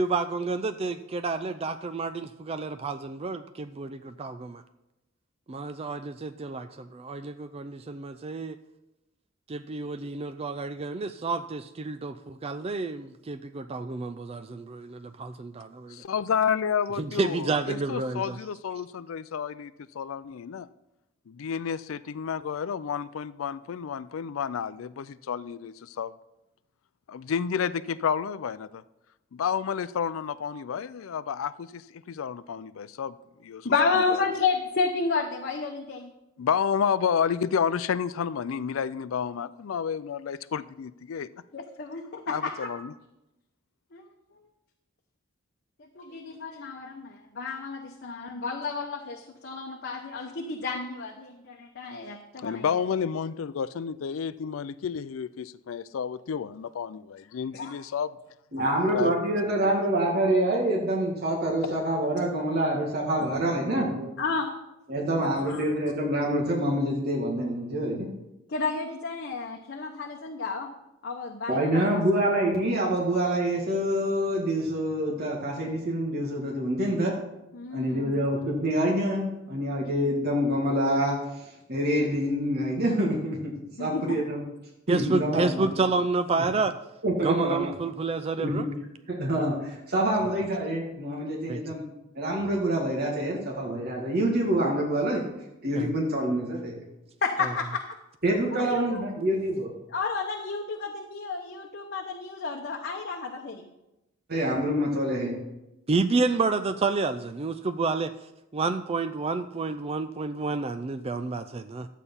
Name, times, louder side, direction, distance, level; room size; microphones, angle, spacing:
voice 1, 0.0-4.6 5.5-8.6 9.5-16.0 17.0-18.4 84.9-86.7 87.2-88.7 91.5-91.7 95.8-95.9 105.9-108.1 108.5-111.9, right 3 dB, 30° right, 0.4 m, -29 dB
voice 2, 15.9-20.7 21.3-26.1 27.1-28.8 29.3-33.2 33.4-33.7 34.1-34.2 36.4-41.3 42.3-42.9 52.4-58.2 58.9-59.1 59.4-59.7, left 7 dB, 75° left, 0.4 m, -30 dB
voice 3, 33.6-36.1 41.5-42.7 43.9-44.0 45.8-52.8 57.5-57.8 58.6-58.7 64.2-64.5 65.5-65.6 68.5-70.7 71.0-72.0 77.5-78.2 83.8-84.2 97.2-97.8 98.6-99.0 99.9-103.7, left 4 dB, 55° left, 0.9 m, -31 dB
voice 4, 58.5-64.2 64.9-68.1 71.5-77.1 77.7-83.5 83.8-84.4 84.9-85.7 87.0-87.6 88.4-88.6 89.1-91.8 92.2-95.2 95.6-96.8 98.2-99.7 104.3-105.4, right 1 dB, 50° right, 2.0 m, -26 dB
12.0 x 8.3 x 5.5 m
head